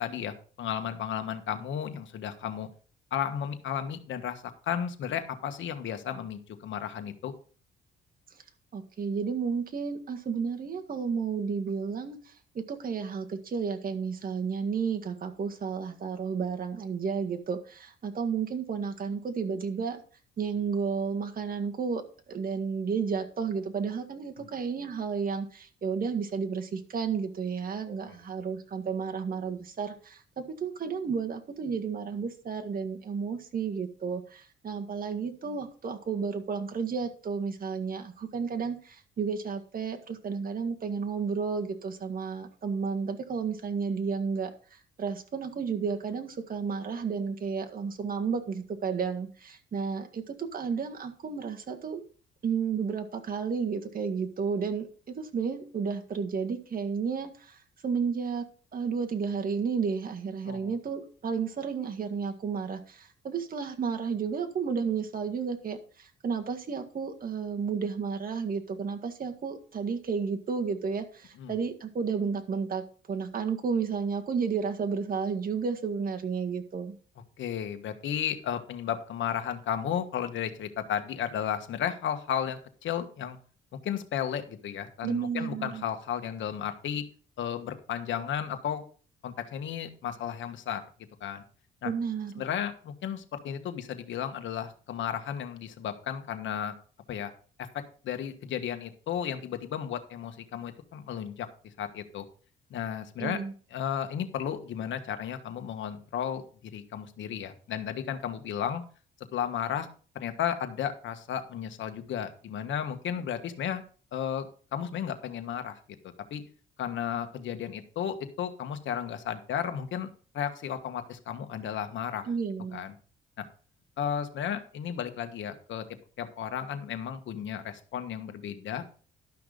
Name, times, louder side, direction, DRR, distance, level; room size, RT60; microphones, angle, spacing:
voice 1, 0.0-2.7 3.1-7.3 24.4-24.5 60.4-60.7 71.4-71.6 77.4-83.4 83.8-87.0 87.4-88.8 89.2-90.8 91.2-91.4 91.8-91.9 92.4-96.7 97.1-97.3 97.6-97.7 98.0-102.2 102.7-103.4 103.7-108.8 109.3-109.9 110.1-113.8 114.1-116.4 116.8-120.1 120.3-122.3 122.7-122.9 123.4-123.5 124.0-125.8 126.2-128.8, left 9 dB, 70° left, 7 dB, 1.5 m, -34 dB
voice 2, 8.7-20.0 20.4-22.0 22.3-44.5 45.0-52.0 52.4-58.4 58.7-76.9 85.0-85.8 91.8-92.3 103.2-103.5 122.2-122.8, right 5 dB, 45° right, 5 dB, 1.7 m, -32 dB
12.0 x 5.9 x 5.1 m, 0.40 s
cardioid pair, 90°, 20 cm